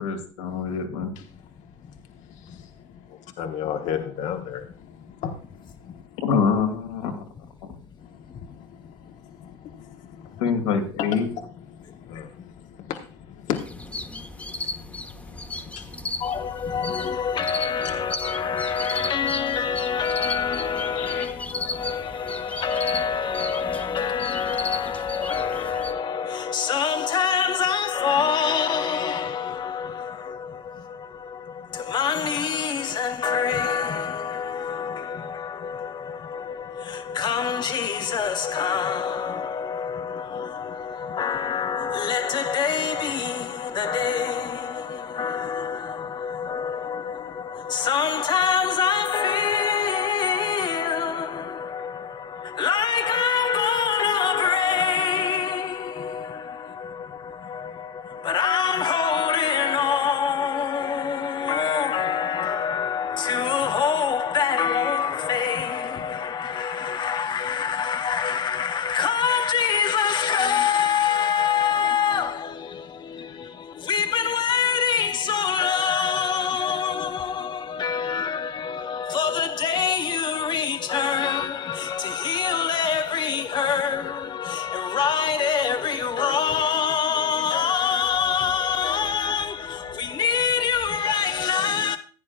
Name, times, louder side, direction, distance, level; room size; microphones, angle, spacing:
voice 1, 0.0-1.1 6.2-7.1 10.4-11.3, left 6 dB, 75° left, 1.8 m, -24 dB
voice 2, 2.1-6.2 8.0-10.4 11.0-16.2 21.0-21.6, left 9 dB, 55° left, 1.1 m, -36 dB
sound 1, 13.5-25.9, left 2 dB, 10° left, 1.1 m, -35 dB
voice 3, 16.2-92.0, left 7 dB, 30° left, 0.7 m, -25 dB
15.5 x 9.7 x 2.4 m
hypercardioid pair, 70°, 15 cm